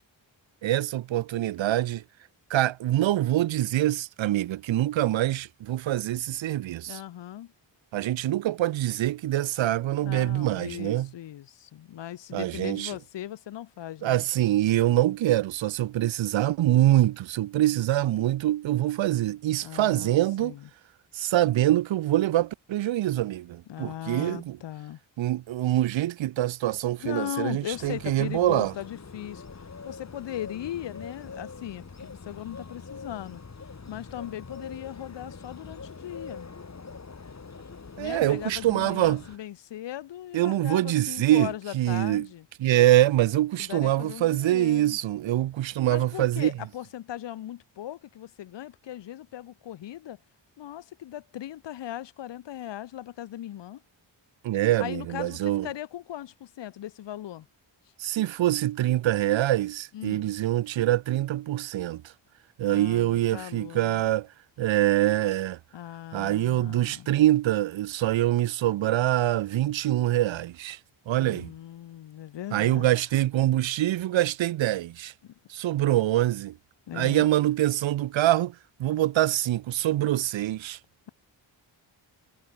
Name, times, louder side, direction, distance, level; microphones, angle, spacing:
voice 1, 0.6-2.0 2.5-7.0 7.9-11.1 12.3-12.9 14.0-20.5 21.1-24.6 25.2-28.7 38.0-39.2 40.3-42.3 42.6-46.5 54.4-55.7 58.0-62.0 62.6-64.3 64.6-65.6 66.1-70.8 71.1-71.5 72.5-75.1 75.5-76.6 76.9-78.5 78.8-80.8, right 14 dB, 80° right, 0.6 m, -25 dB
voice 2, 6.9-7.5 10.0-14.3 19.6-20.7 23.7-25.0 27.0-33.4 33.9-36.5 38.0-42.5 43.6-45.0 45.9-50.2 50.6-53.8 54.8-57.5 59.9-60.3 62.7-64.0 65.7-67.1 71.2-72.9 75.2-75.3 76.9-77.3, left 12 dB, 65° left, 0.6 m, -38 dB
sound 1, 27.7-39.4, left 4 dB, 35° left, 2.0 m, -44 dB
wide cardioid pair, 85°, 45 cm